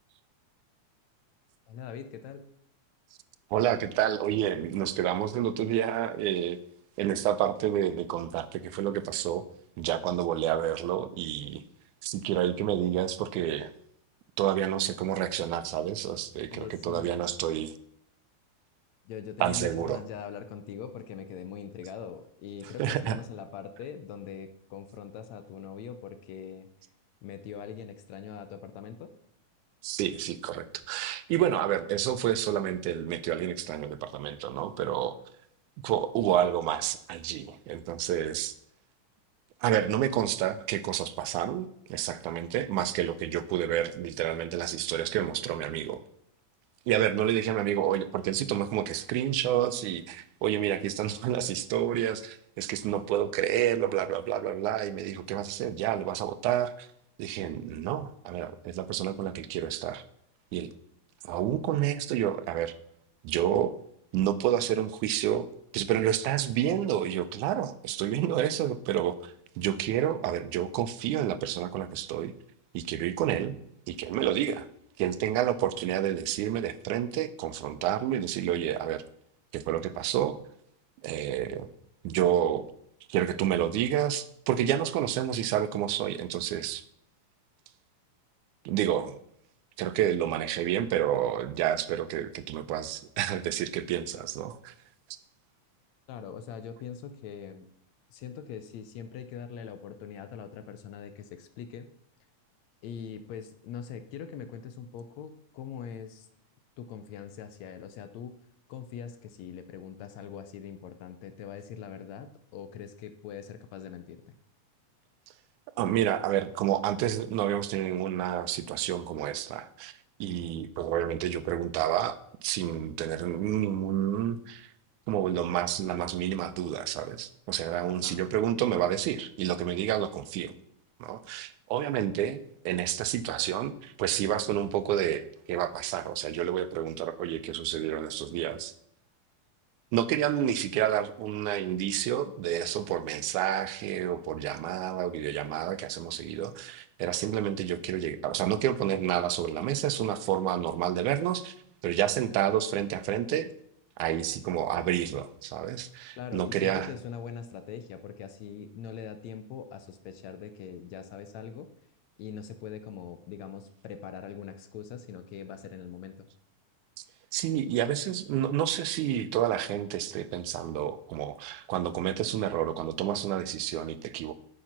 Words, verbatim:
Hola David, ¿qué tal? Hola, ¿qué tal? Oye, nos quedamos el otro día eh, en esta parte de, de contarte qué fue lo que pasó ya cuando volví a verlo y si quiero ahí que me digas porque todavía no sé cómo reaccionar, ¿sabes? Este, creo que Sí, todavía no estoy yo, yo tan tenía muchas seguro. ganas ya de hablar contigo porque me quedé muy intrigado y creo que nos quedamos en la parte donde confrontas a tu novio porque metió a alguien extraño a tu apartamento. Sí, sí, correcto. Y bueno, a ver, eso fue solamente el metió a alguien extraño al departamento, ¿no? Pero hu- hubo algo más allí. Entonces... A ver, no me consta qué cosas pasaron exactamente, más que lo que yo pude ver literalmente en las historias que me mostró mi amigo. Y a ver, no le dije a mi amigo, oye, porque él sí tomó como que screenshots y, oye, mira, aquí están todas las historias, es que no puedo creerlo, bla, bla, bla, bla, bla. Y me dijo, ¿qué vas a hacer? ¿Ya? ¿Lo vas a votar? Dije, no, a ver, es la persona con la que quiero estar. Y él, aún con esto, yo, a ver, yo no puedo hacer un juicio, pues, pero lo estás viendo. Y yo, claro, estoy viendo eso, pero yo quiero, a ver, yo confío en la persona con la que estoy y quiero ir con él y que él me lo diga. Que él tenga la oportunidad de decirme de frente, confrontarlo y decirle, oye, a ver, ¿qué fue lo que pasó? Eh, yo quiero que tú me lo digas, porque ya nos conocemos y sabe cómo soy. Entonces, digo, creo que lo manejé bien, pero ya espero que, que tú me puedas decir qué piensas, ¿no? Claro, o sea, yo pienso que siento que sí, siempre hay que darle la oportunidad a la otra persona de que se explique. Y pues, no sé, quiero que me cuentes un poco cómo es tu confianza hacia él. O sea, ¿tú confías que si le preguntas algo así de importante te va a decir la verdad o crees que puede ser capaz de mentirte? Ah, mira, a ver, como antes no habíamos tenido ninguna situación como esta y pues obviamente yo preguntaba sin tener ningún, como lo más, la más mínima duda, ¿sabes? O sea, era un, si yo pregunto me va a decir y lo que me diga lo confío, ¿no? Obviamente en esta situación pues sí vas con un poco de qué va a pasar, o sea, yo le voy a preguntar, oye, ¿qué sucedieron estos días? No querían ni siquiera dar un indicio de eso por mensaje o por llamada o videollamada que hacemos seguido. Era simplemente yo quiero llegar, o sea, no quiero poner nada sobre la mesa, es una forma normal de vernos, pero ya sentados frente a frente, ahí sí como abrirlo, ¿sabes? Claro, No y siento que quería, es una buena estrategia porque así no le da tiempo a sospechar de que ya sabes algo y no se puede como, digamos, preparar alguna excusa, sino que va a ser en el momento. sí, y a veces no, no sé si toda la gente esté pensando como cuando cometes un error o cuando tomas una decisión y te equivocas.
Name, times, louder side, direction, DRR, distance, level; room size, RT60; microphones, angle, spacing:
voice 1, 1.7-2.4 16.5-17.1 19.0-26.7 27.2-29.1 96.1-97.7 98.1-101.9 102.8-106.3 106.8-108.4 108.7-114.3 127.9-128.2 156.2-161.7 162.2-166.3, left 8 dB, 75° left, 10 dB, 1.8 m, -42 dB
voice 2, 3.5-6.6 7.0-9.4 9.8-11.6 12.0-13.7 14.4-17.7 19.4-20.0 22.8-23.2 29.8-35.2 35.8-38.5 39.6-46.0 46.9-56.9 57.2-60.0 60.5-60.7 61.2-62.7 63.2-63.8 64.1-65.5 65.7-72.3 72.7-73.6 73.9-74.7 75.0-79.0 79.5-80.4 81.0-81.7 82.0-82.7 83.1-86.8 88.7-89.2 89.8-94.7 115.8-119.9 120.2-124.7 125.1-130.5 131.0-138.7 139.9-151.5 151.8-153.5 154.0-156.9 167.3-174.3, right 11 dB, 85° right, 13 dB, 2.0 m, -29 dB
9.8 x 7.3 x 5.9 m, 0.71 s
omnidirectional pair, 3.5 m